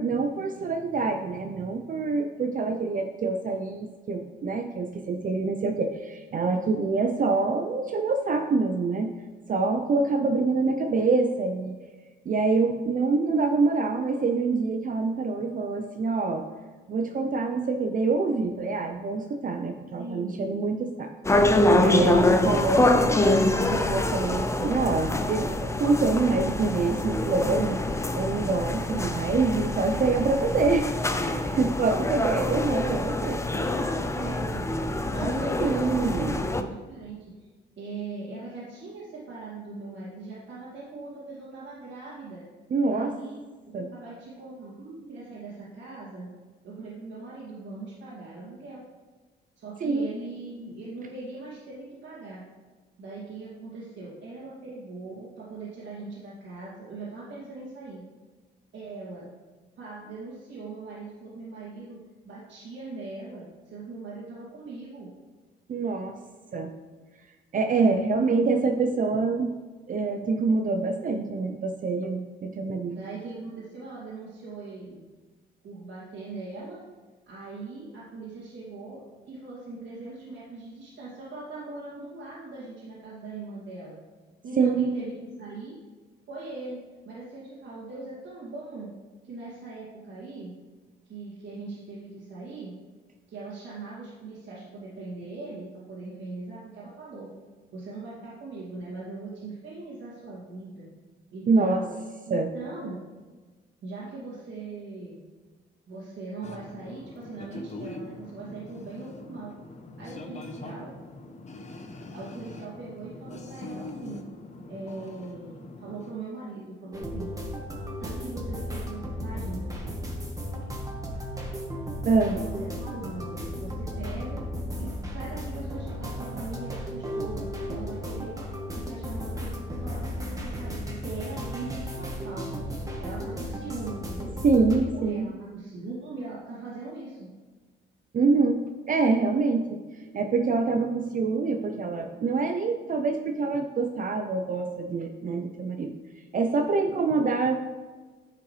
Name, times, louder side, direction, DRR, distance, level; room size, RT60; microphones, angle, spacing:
voice 1, 0.0-9.1 9.5-11.7 12.3-16.4 16.9-21.1 21.7-27.8 28.1-30.9 31.1-33.4 33.8-33.9 35.6-36.3 42.7-43.1 43.7-43.9 49.8-50.1 65.7-66.1 66.5-66.7 67.5-69.5 69.9-73.0 84.6-84.9 101.5-101.8 102.3-102.5 122.1-122.4 134.4-135.3 138.1-138.6 138.9-146.0 146.3-147.6, right 4 dB, 40° right, 5 dB, 0.6 m, -26 dB
voice 2, 20.0-20.7 33.5-34.7 35.1-37.2 37.8-42.4 42.9-43.4 43.7-46.3 46.6-48.8 49.6-52.4 53.0-58.0 58.7-59.3 59.8-62.0 62.2-65.1 67.7-68.5 68.7-69.0 72.8-75.0 75.6-76.8 77.3-84.0 84.4-85.8 86.3-86.8 87.0-89.0 89.2-90.5 91.1-92.7 93.3-97.3 97.7-100.9 101.3-101.9 102.3-103.0 103.8-105.2 105.9-109.5 110.0-110.9 112.1-114.3 114.7-117.3 118.0-120.1 122.2-124.4 124.8-128.3 128.7-132.6 133.0-134.3 134.7-137.3, right 3 dB, 70° right, -9 dB, 2.4 m, -40 dB
sound 1, 21.2-36.6, left 1 dB, 15° left, 0.6 m, -25 dB
sound 2, 106.4-116.1, left 2 dB, 35° left, 0.9 m, -43 dB
sound 3, 116.9-134.8, equal, 15° right, 1.5 m, -35 dB
10.0 x 5.7 x 3.3 m, 1.3 s
cardioid pair, 90°, 20 cm